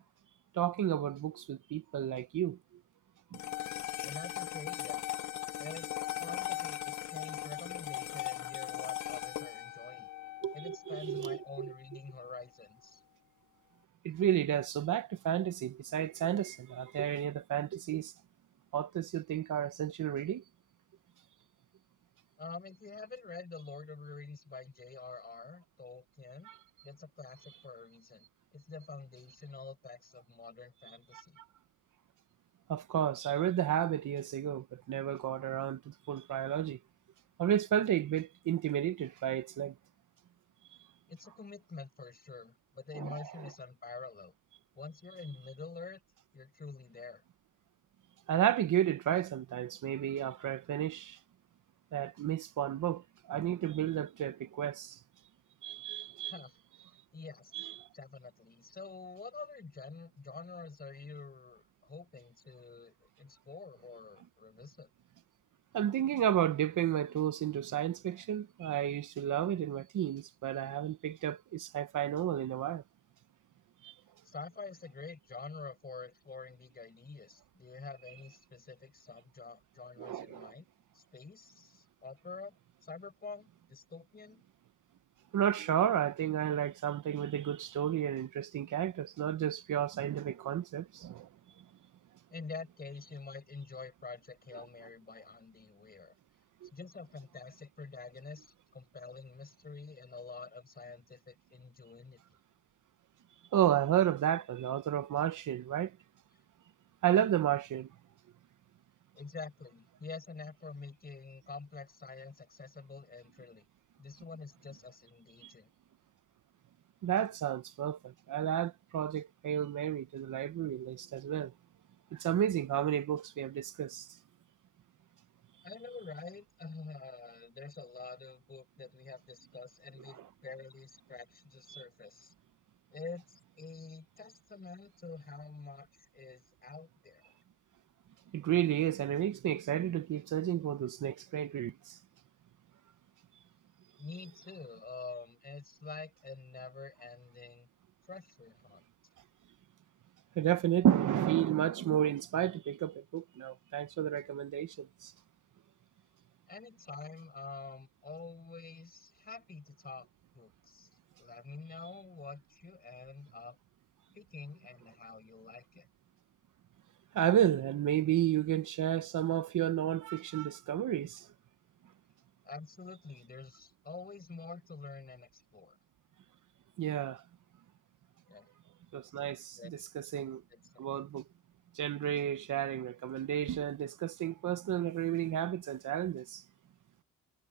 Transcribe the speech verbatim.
talking about books with people like you. I'd appreciate that. It's fun to get strange recommendation and hear what others are enjoying. It expands my own reading horizons. It really does. So back to fantasy. Besides Sanderson, are there any other fantasies authors you think are essential reading? Um, if you haven't read The Lord of the Rings by J R R. Tolkien, that's a classic for a reason. It's the foundational text of modern fantasy. Of course, I read The Habit years ago, but never got around to the full trilogy. Always felt a bit intimidated by its length. It's a commitment for sure, but the immersion is unparalleled. Once you're in Middle Earth, you're truly there. I'll have to give it a try sometimes, maybe after I finish that Miss Bond book. I need to build up to epic quests. Yes, definitely. So, what other gen genres are you hoping to explore or revisit? I'm thinking about dipping my toes into science fiction. I used to love it in my teens, but I haven't picked up a sci-fi novel in a while. Sci-fi is a great genre for exploring big ideas. Do you have any specific sub-genres in mind? Space, opera, cyberpunk, dystopian? I'm not sure. I think I like something with a good story and interesting characters, not just pure scientific concepts. In that case, you might enjoy Project Hail Mary by Andy Weir. It's just a fantastic protagonist, compelling mystery, and a lot of scientific ingenuity. Oh, I've heard of that one, the author of Martian, right? I love The Martian. Exactly. He has a knack for making complex science accessible and thrilling. This one is just as engaging. That sounds perfect. I'll add Project Hail Mary to the library list as well. It's amazing how many books we have discussed. I know, right? Uh, there's a lot of book that we have discussed and we've barely scratched the surface. It's a testament to how much is out there. It really is, and it makes me excited to keep searching for those next great reads. Me too. Um, it's like a never-ending treasure hunt. I definitely feel much more inspired to pick up a book now. Thanks for the recommendations. Anytime, um, always happy to talk books. Let me know what you end up picking and how you like it. I will, and maybe you can share some of your non-fiction discoveries. Absolutely, there's always more to learn and explore. Yeah, Yeah, it was nice that's discussing that's it. about book genre, sharing recommendation, discussing personal reading habits and challenges.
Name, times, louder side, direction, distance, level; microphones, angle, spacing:
voice 1, 0.5-2.6 3.3-3.4 10.4-11.7 14.0-18.1 18.7-20.4 26.4-26.6 31.1-31.4 32.7-36.8 37.4-39.7 42.9-43.3 48.3-51.2 51.9-55.0 55.6-56.3 57.5-57.9 65.7-72.8 73.8-74.0 80.0-80.5 85.3-91.3 96.6-96.7 103.5-106.0 107.0-107.9 115.4-115.5 117.0-121.5 122.1-124.1 131.7-131.8 138.3-142.0 150.4-155.1 167.1-171.3 176.8-177.2 178.9-180.4 180.8-181.2 181.7-186.4, right 11 dB, 65° right, 1.0 m, -32 dB
sound 1, 3.3-11.9, left 13 dB, 60° left, 0.7 m, -39 dB
voice 2, 4.0-5.0 5.6-10.1 10.5-13.0 22.4-26.5 26.8-28.2 28.5-31.4 41.1-44.3 44.7-46.0 46.3-47.2 56.2-56.6 57.1-57.5 57.9-64.9 74.2-80.6 80.9-82.6 82.8-84.4 92.3-96.1 96.7-102.2 109.1-113.7 114.0-115.7 125.6-132.3 132.9-135.9 136.1-137.2 144.0-147.7 148.1-148.8 156.5-160.1 160.3-160.9 161.2-163.6 164.1-165.9 172.4-175.8 178.3-178.5 179.6-179.9 180.5-180.7, left 4 dB, 30° left, 6.7 m, -47 dB
cardioid pair, 115°, 33 cm